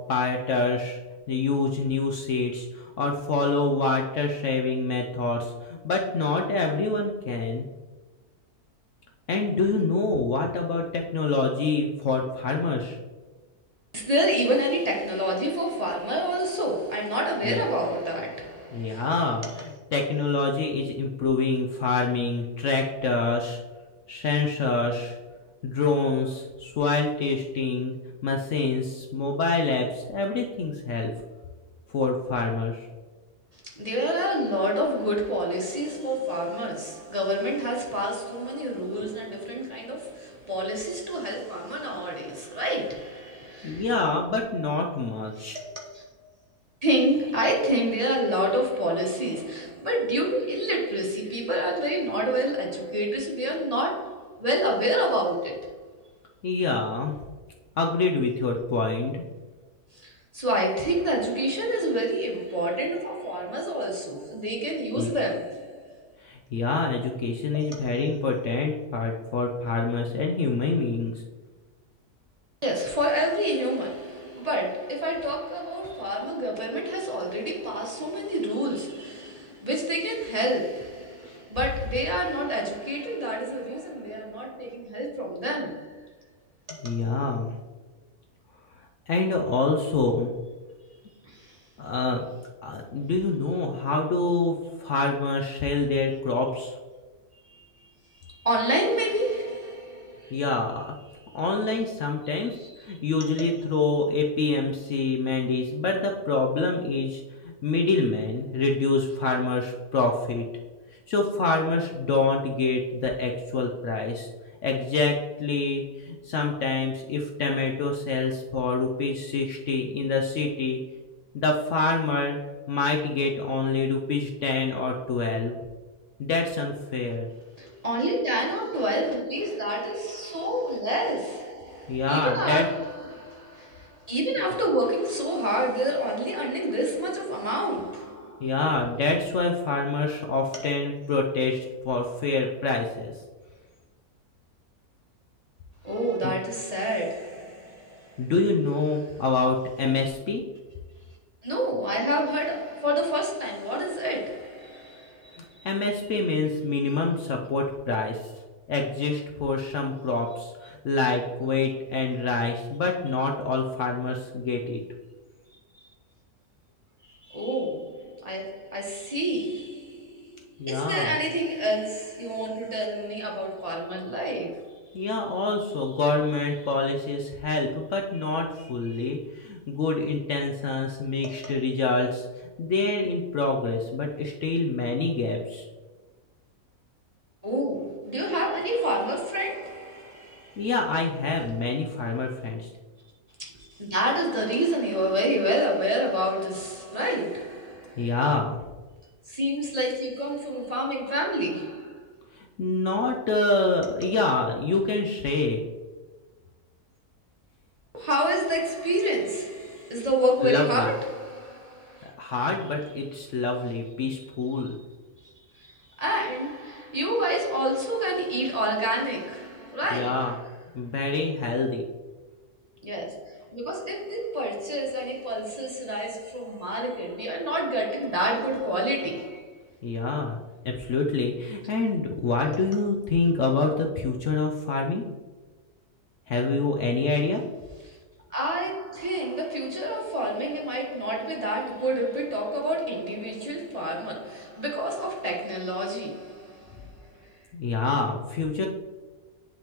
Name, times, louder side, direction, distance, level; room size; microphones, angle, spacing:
voice 1, 0.1-1.0 1.3-7.7 9.3-13.0 17.4-17.6 18.7-23.6 24.1-25.2 25.6-27.9 28.2-31.1 31.9-32.9 43.6-45.6 56.4-57.2 57.8-59.2 65.0-65.1 66.2-71.2 81.2-81.4 86.8-87.5 89.1-90.3 91.8-92.2 92.6-96.8 100.3-100.9 101.3-110.4 111.1-114.3 114.6-120.8 121.3-122.4 122.7-125.6 126.2-127.3 131.9-132.7 138.4-143.2 146.2-146.3 148.2-150.4 155.4-158.3 158.7-164.8 170.6-171.1 174.9-185.7 190.6-192.7 198.0-198.6 202.3-205.6 210.4-210.9 212.0-214.8 219.9-220.3 220.7-221.8 229.8-230.4 230.6-235.0 236.3-237.4 247.5-248.7, left 3 dB, 65° left, 0.8 m, -26 dB
voice 2, 13.9-19.1 33.8-43.9 45.3-46.0 46.8-55.7 59.9-65.9 72.6-86.0 86.7-86.8 91.2-91.6 97.5-97.6 98.2-100.4 101.3-101.4 102.5-103.4 127.6-138.5 145.8-148.3 151.4-155.7 165.7-165.9 167.0-170.3 170.7-174.7 178.9-179.1 181.2-181.3 187.4-190.7 193.4-198.2 199.3-202.0 207.9-212.1 214.2-214.6 215.5-220.4 222.8-229.5 237.8-238.0 238.3-247.1, equal, 30° right, 1.1 m, -28 dB
10.0 x 3.5 x 2.9 m
omnidirectional pair, 1.6 m